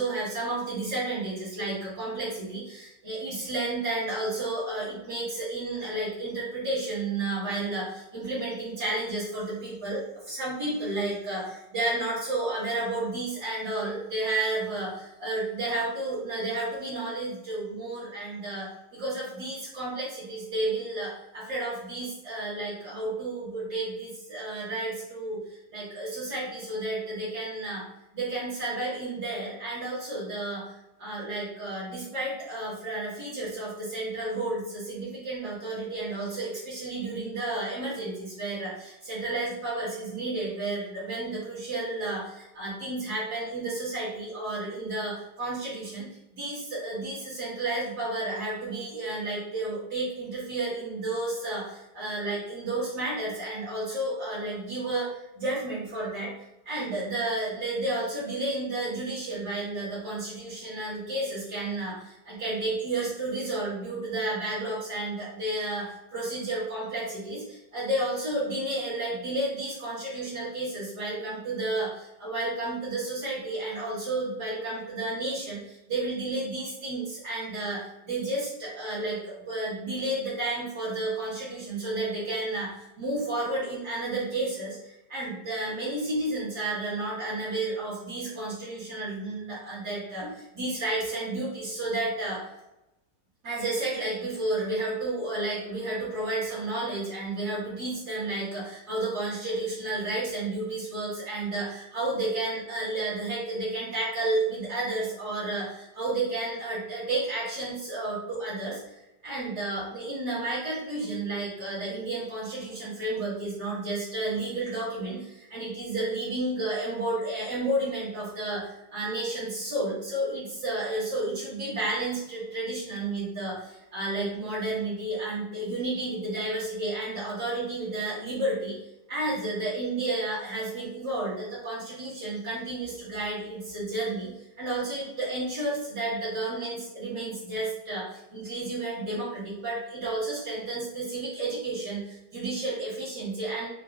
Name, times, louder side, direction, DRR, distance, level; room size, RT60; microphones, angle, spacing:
voice 1, 0.0-25.4 25.7-27.8 28.1-30.6 31.0-46.1 46.3-56.3 56.7-92.4 93.4-108.8 109.2-128.8 129.1-134.3 134.6-143.7, right 2 dB, 60° right, -9 dB, 1.9 m, -32 dB
4.5 x 2.5 x 2.5 m, 0.89 s
omnidirectional pair, 1.9 m